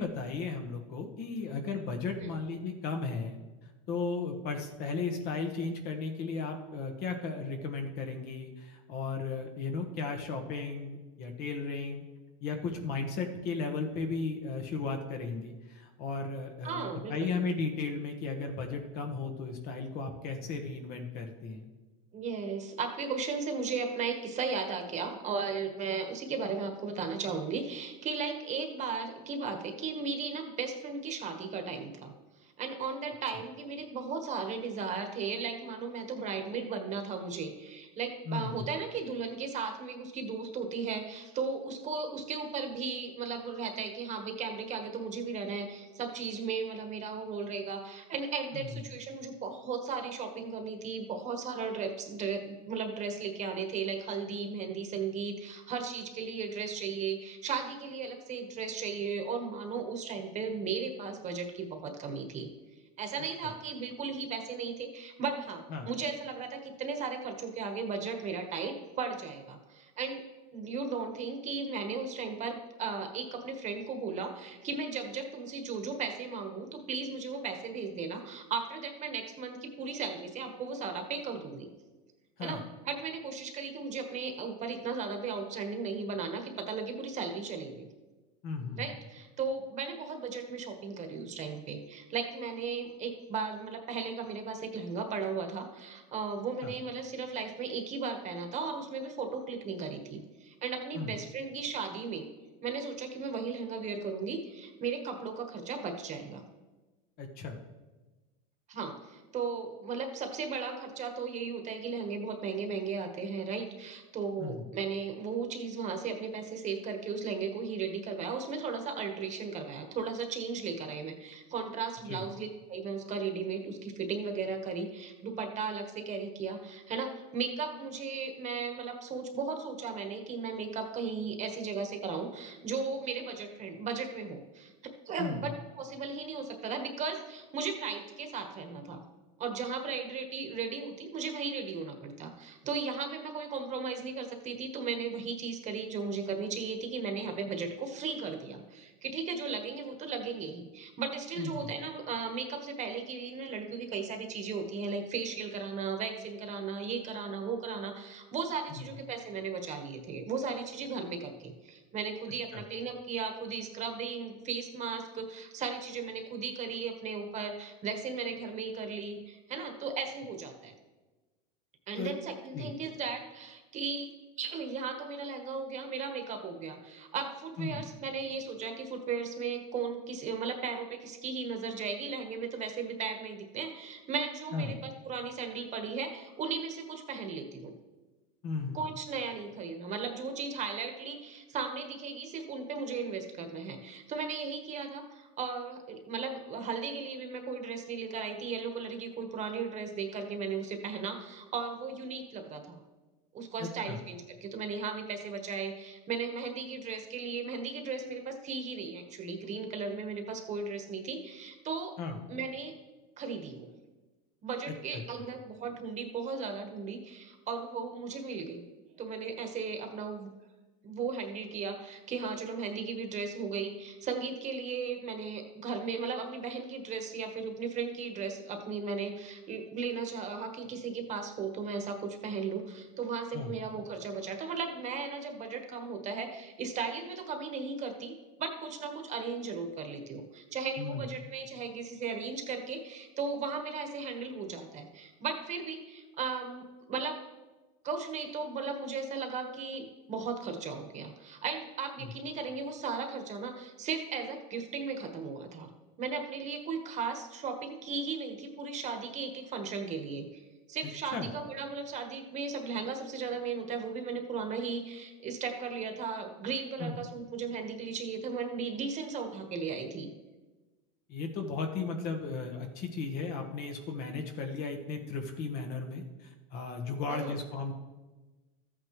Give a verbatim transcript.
बताइए हम लोग को कि अगर बजट मान लीजिए कम है, तो पर्स पहले स्टाइल चेंज करने के लिए आप अ, क्या क रिकमेंड करेंगी? और यू नो क्या शॉपिंग या टेलरिंग या कुछ माइंडसेट के लेवल पे भी अ, शुरुआत करेंगी? और अ, हाँ, बताइए बिल्कुल। हमें डिटेल में कि अगर बजट कम हो तो स्टाइल को आप कैसे रीइन्वेंट करती हैं? यस, आपके क्वेश्चन से मुझे अपना एक किस्सा याद आ गया और मैं उसी के बारे में आपको बताना चाहूँगी कि लाइक एक बार की बात है कि मेरी ना बेस्ट फ्रेंड की शादी का टाइम था एंड ऑन दैट अच्छा। टाइम कि मेरे बहुत सारे डिज़ायर थे लाइक मानो मैं तो ब्राइडमेड बनना था मुझे। लाइक अ, हुँ, होता है ना कि दुल्हन के साथ में उसकी दोस्त होती है, तो उसको उसके ऊपर भी मतलब रहता है कि हाँ, भाई कैमरे के आगे तो मुझे भी रहना है, सब चीज़ में मतलब मेरा वो रोल रहेगा। And at that hmm, situation मुझे बहुत सारी शॉपिंग करनी थी, बहुत सारा ड्रेप्स ड्रे मतलब ड्रेस लेके आने थे लाइक हल्दी, मेहंदी, संगीत, हर चीज़ के लिए ड्रेस चाहिए, शादी के लिए अलग से एक ड्रेस चाहिए और मानो उस टाइम पे मेरे पास बजट की बहुत कमी थी। ऐसा नहीं था अच्छा। कि बिल्कुल ही पैसे नहीं थे, बट हाँ, हाँ, मुझे ऐसा लग रहा था कि इतने सारे खर्चों के आगे बजट मेरा टाइट पड़ जाएगा। एंड यू डोंट थिंक कि मैंने उस टाइम पर अ, एक अपने फ्रेंड को बोला कि मैं जब-जब तुमसे जो-जो पैसे माँगू तो प्लीज़ मुझे वो पैसे भेज देना। आफ्टर दैट मैं नेक्स्ट मंथ की पूरी सैलरी से आपको वो सारा पे कर दूँगी। है ना? हाँ, बट मैंने कोशिश करी कि मुझे अपने ऊपर इतना ज़्यादा भी आउटस्टैंडिंग नहीं बनाना कि पता लगे पूरी सैलरी चली गई। हुँ, हुँ, राइट? तो मैंने बहुत बजट में शॉपिंग करी उस टाइम पे। लाइक like, मैंने एक बार मतलब पहले का मेरे पास एक लहंगा पड़ा हुआ था। अ, वो हाँ, मैंने मतलब सिर्फ लाइफ में एक ही बार पहना था और उसमें भी फोटो क्लिक नहीं करी थी। एंड अपनी हुँ, बेस्ट फ्रेंड की शादी में मैंने सोचा कि मैं वही लहंगा वियर करूंगी, मेरे कपड़ों का खर्चा बच जाएगा। अच्छा, हाँ, तो मतलब सबसे बड़ा खर्चा तो यही होता है कि लहंगे बहुत महँगे-महँगे आते हैं, राइट? तो हुँ, मैंने वो चीज़ वहाँ से अपने पैसे सेव करके उस लहंगे को ही रेडी करवाया, उसमें थोड़ा-सा अल्टरेशन करवाया, थोड़ा-सा चेंज लेकर आई मैं। कॉन्ट्रास्ट जी, ब्लाउज़ लेकर आई मैं उसका रेडीमेड, उसकी फिटिंग वगैरह करी, दुपट्टा अलग से कैरी किया, है ना? मेकअप मुझे मैं मतलब सोच बहुत सोचा मैंने कि मैं मेकअप कहीं ऐसी जगह से कराऊँ, जो मेरे बजट फ्रेंड बजट में हो। बट हुँ, पॉसिबल ही नहीं हो सकता था बिकॉज़ मुझे ब्राइड्स के साथ रहना था और जहाँ ब्राइड रेडी रेडी होती मुझे वहीं रेडी होना पड़ता। तो यहाँ पे मैं कोई कॉम्प्रोमाइज़ नहीं कर सकती थी, तो मैंने वही चीज़ करी जो मुझे करनी चाहिए थी कि मैंने यहाँ पे बजट को फ्री कर दिया कि ठीक है जो लगेंगे वो तो लगेंगे ही। बट स्टिल जो हुँ, होता है ना अ, मेकअप से पहले की भी ना लड़कियों की कई सारी चीज़ें होती हैं लाइक फेशियल कराना, वैक्सिंग कराना, ये कराना, वो कराना, वो सारी चीज़ों हुँ, के पैसे मैंने बचा लिए थे। वो सारी चीज़ें घर पे करके। मैंने खुद ही अपना अच्छा, क्लीनअप किया, खुद ही स्क्रबिंग, फेस मास्क सारी चीज़ें मैंने खुद ही करी अपने ऊपर, वैक्सीन मैंने घर में ही कर ली, है ना? तो ऐसे हो जाता है। एंड तो then second ji, thing is that कि यहाँ तो मेरा लहंगा हो गया, मेरा मेकअप हो गया। अब हुँ, फुटवियर्स मैंने ये सोचा कि फुटवियर्स में कौन किस मतलब पैरों पे किसकी ही नज़र जाएगी, लहंगे में तो वैसे भी पैर नहीं दिखते हैं। मैं जो हाँ, मेरे पास पुरानी सैंडल पड़ी है, उन्हीं में से कुछ पहन लेती हूँ। हुँ, हुँ, कुछ नया नहीं खरीदना मतलब जो चीज़ हाइलाइटली सामने दिखेगी सिर्फ उन पे मुझे इन्वेस्ट करना है। तो मैंने यही किया था और मतलब हल्दी के लिए भी मैं कोई ड्रेस नहीं लेकर आई थी, येलो कलर की कोई पुरानी ड्रेस देख कर के मैंने उसे पहना और वो यूनिक लग रहा था। उसका स्टाइल अच्छा, चेंज करके तो मैंने यहाँ भी पैसे बचाए। मैंने मेहंदी की ड्रेस के लिए मेहंदी की ड्रेस मेरे पास थी ही नहीं एक्चुअली ग्रीन कलर में मेरे पास कोई ड्रेस नहीं थी। तो हाँ, मैंने खरीदी वो। बजट के अच्छा, अच्छा, अंदर बहुत ढूँढी, बहुत ज़्यादा ढूँढी और वो मुझे मिल गई। तो मैंने ऐसे अपना वो वो हैंडल किया कि हाँ, चलो मेहंदी की भी ड्रेस हो गई। संगीत के लिए मैंने घर में मतलब अपनी बहन की ड्रेस या फिर अपनी फ्रेंड की ड्रेस अपनी मैंने ल लेना चाहा कि किसी के पास हो तो मैं ऐसा कुछ पहन लूँ। तो वहाँ से भी हाँ, मेरा वो खर्चा बचा। तो मतलब मैं ना जब बजट कम होता है, स्टाइलिंग में तो कमी नहीं करती, बट कुछ ना कुछ अरेंज ज़रूर कर लेती हूँ। चाहे लो हुँ, बजट में, चाहे किसी से अरेंज करके, तो वहाँ मेरा ऐसे हैंडल हो जाता है। बट फिर भी अम, मतलब कुछ नहीं तो मतलब मुझे ऐसा लगा कि बहुत खर्चा हो गया एंड आप हुँ, यकीन नहीं करेंगे वो सारा खर्चा ना सिर्फ एज अ गिफ्टिंग में खत्म हुआ था। मैंने अपने लिए कोई खास शॉपिंग की ही नहीं थी पूरी शादी के एक-एक फंक्शन के लिए। सिर्फ अच्छा, शादी का बड़ा मतलब शादी में सब लहंगा सबसे ज़्यादा मेन होता है, वो भी मैंने पुराना ही स्टेप कर लिया था। ग्रीन कलर का हुँ, सूट मुझे मेहंदी के लिए चाहिए था, मैं डी डिसेंट सा उठा के ले आई थी। ये तो बहुत ही मतलब अ, अच्छी चीज़ है, आपने इसको मैनेज कर लिया इतने थ्रिफ्टी मैनर में, अ, जुगाड़ हाँ। जिसको हम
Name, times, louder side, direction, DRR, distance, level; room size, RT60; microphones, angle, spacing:
voice 1, 0.0-3.4 3.9-12.0 12.4-16.8 17.1-21.6 38.3-38.7 48.5-48.7 65.7-65.9 82.4-82.6 88.4-88.8 96.6-96.7 100.9-101.1 107.2-107.6 114.4-114.6 122.1-122.2 135.2-135.4 151.4-151.7 158.7-158.9 162.5-162.6 172.0-172.1 172.5-172.7 177.6-177.8 184.5-184.8 188.4-188.8 203.6-204.0 212.0-212.2 214.9-215.0 233.3-233.6 240.8-241.1 252.0-252.1 260.8-261.3 266.8-267.0 271.1-277.7, left 4 dB, 50° left, 4 dB, 1.4 m, -35 dB
voice 2, 16.6-17.4 22.1-32.1 32.6-62.5 63.0-70.2 70.5-81.7 82.4-87.9 88.8-102.3 102.6-106.4 108.7-135.5 135.8-139.0 139.4-170.7 171.9-187.7 188.7-202.8 203.3-211.9 212.3-212.8 213.2-213.7 214.4-218.6 219.0-220.3 220.8-247.2 247.8-255.7 256.0-260.4 260.7-270.1 277.1-277.4, right 5 dB, 35° right, 5 dB, 1.4 m, -36 dB
13.5 x 8.5 x 3.2 m, 1.2 s
supercardioid pair, 120°, 20 cm